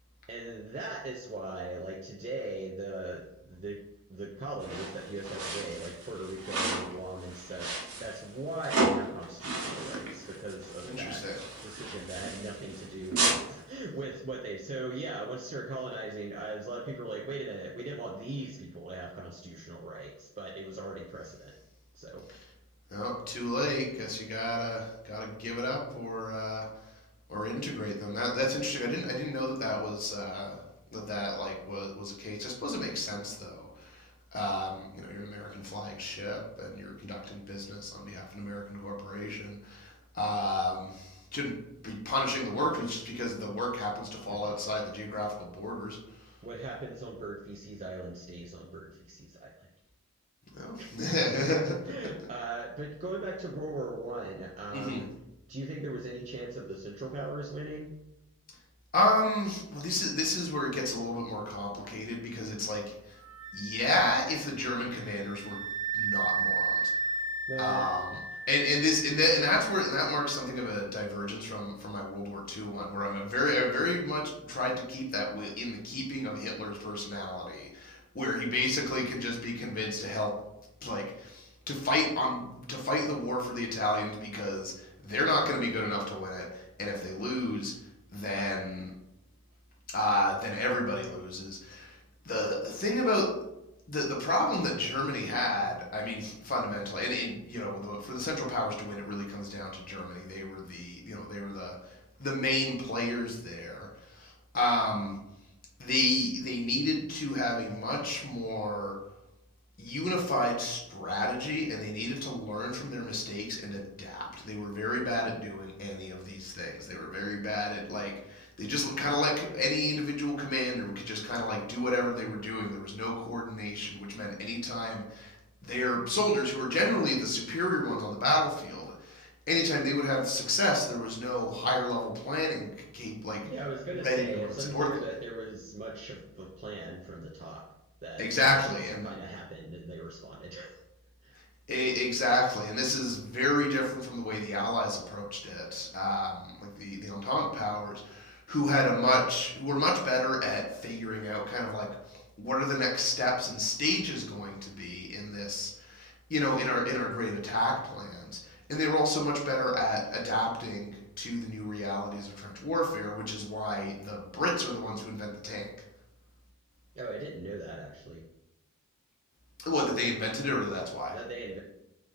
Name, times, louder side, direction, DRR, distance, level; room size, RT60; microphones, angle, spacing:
voice 1, 0.3-3.8 4.1-11.2 11.6-21.5 21.9-22.2 44.3-44.5 46.4-49.7 50.8-50.9 51.3-51.4 51.8-55.0 55.5-57.9 67.5-68.2 133.4-137.7 138.0-138.8 139.0-140.8 141.2-141.4 167.0-168.2 171.1-171.6, right 2 dB, 30° right, -2 dB, 0.4 m, -39 dB
sound 1, 4.6-13.5, right 2 dB, 90° right, 1.1 m, -34 dB
voice 2, 10.8-11.4 22.9-26.7 27.3-30.6 30.9-41.5 41.8-46.0 50.5-51.7 54.7-55.1 58.9-63.2 63.5-65.6 65.9-66.8 67.6-68.0 68.5-80.3 80.8-87.7 88.1-88.9 89.9-92.0 92.2-93.3 93.9-105.1 105.8-108.9 109.8-125.4 125.6-133.4 134.0-134.9 138.2-139.1 141.7-165.7 169.6-171.2, left 1 dB, 40° left, -1 dB, 0.9 m, -31 dB
Wind instrument woodwind instrument, 63.2-70.6, right 5 dB, 65° right, 0.7 m, -34 dB
3.7 x 3.3 x 3.6 m, 0.86 s
head